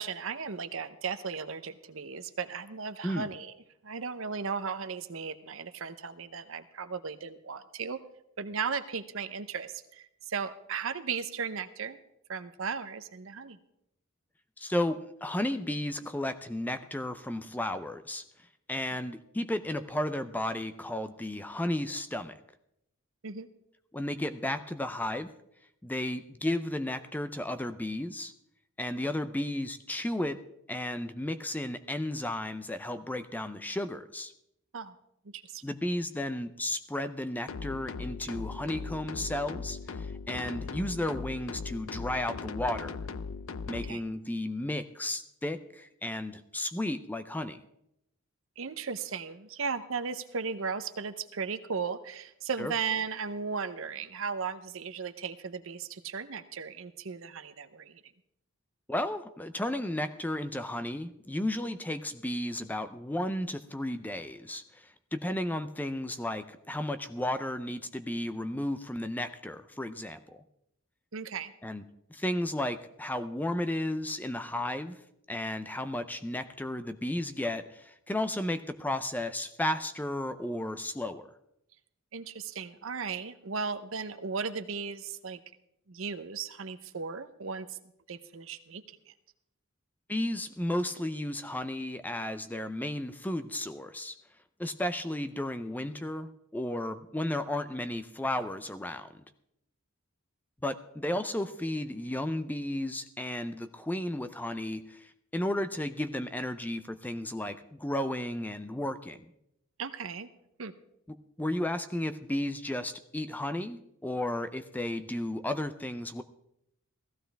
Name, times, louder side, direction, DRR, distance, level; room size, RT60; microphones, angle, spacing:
voice 1, 0.0-3.5 3.8-8.0 8.4-12.0 12.3-13.6 23.2-23.5 34.7-34.9 35.3-35.6 43.8-44.0 48.6-58.0 71.1-71.5 82.1-85.4 85.9-87.8 88.1-89.1 109.8-110.3 110.6-110.7, right 5 dB, 65° right, 12 dB, 0.7 m, -36 dB
voice 2, 14.6-18.2 18.7-22.3 23.9-25.3 25.8-28.3 28.8-30.4 30.7-34.3 35.6-43.0 43.7-47.6 52.6-52.7 58.9-70.4 71.6-71.8 72.1-75.0 75.3-81.3 90.1-94.1 94.6-99.1 100.6-109.3 111.4-116.2, left 1 dB, 10° left, 11 dB, 0.4 m, -33 dB
Hardstyle kick, 37.5-43.9, left 4 dB, 70° left, 0.5 m, -39 dB
16.0 x 15.0 x 3.4 m, 0.80 s
head